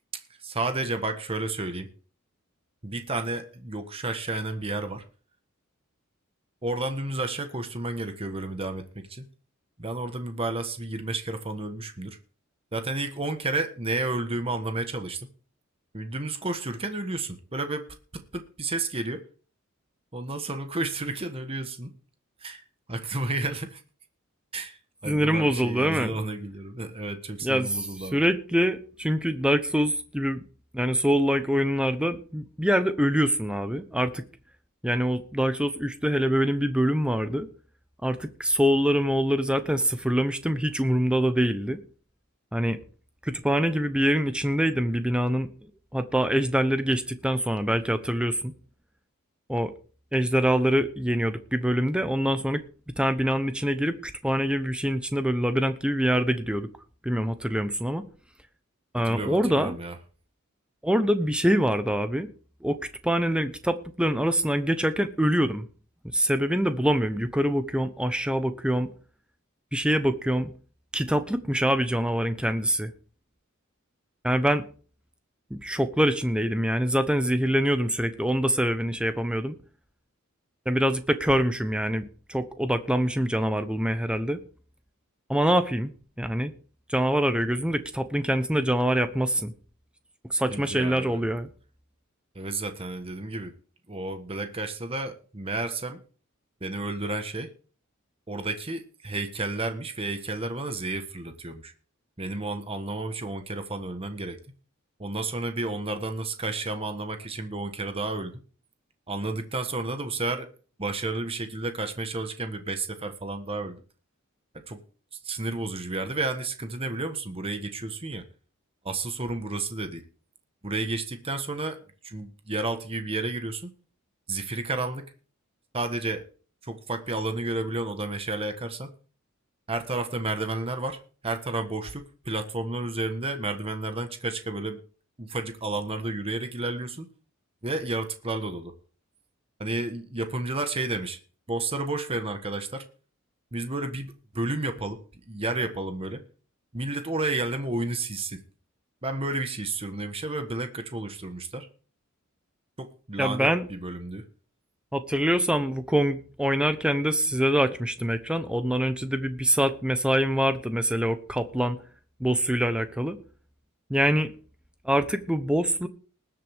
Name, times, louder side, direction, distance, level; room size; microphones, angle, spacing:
voice 1, 0.1-1.9 2.8-5.0 6.6-9.3 9.8-12.2 12.7-15.3 15.9-17.8 18.1-19.2 20.1-21.9 22.4-23.8 24.5-28.2 59.0-60.0 90.5-91.2 92.3-93.5 93.9-96.0 96.6-97.5 98.3-101.7 102.2-104.4 105.0-108.4 109.1-110.5 110.8-113.8 114.5-114.8 115.2-118.3 118.8-120.0 120.6-123.7 124.3-125.0 125.7-126.2 126.6-128.9 129.7-134.8 135.2-137.1 137.6-138.7 139.6-141.2 141.5-142.8 143.5-145.0 145.3-146.2 146.7-148.4 149.0-151.7 152.8-154.3, right 2 dB, 25° right, 1.3 m, -31 dB
voice 2, 25.0-26.2 27.4-30.4 30.7-34.2 34.8-37.5 38.0-41.8 42.5-42.8 43.2-45.5 45.9-48.5 49.5-49.7 50.1-52.6 53.0-56.7 57.0-58.1 58.9-59.8 60.8-62.3 62.6-65.6 66.1-68.9 69.7-70.5 70.9-72.9 74.2-74.6 75.5-79.6 80.7-82.0 82.3-84.4 85.3-85.9 86.2-86.5 86.9-89.5 90.3-91.5 153.2-153.6 154.9-161.8 162.2-163.2 163.9-164.3 164.8-165.9, equal, 5° right, 0.9 m, -25 dB
20.0 x 7.6 x 3.6 m
head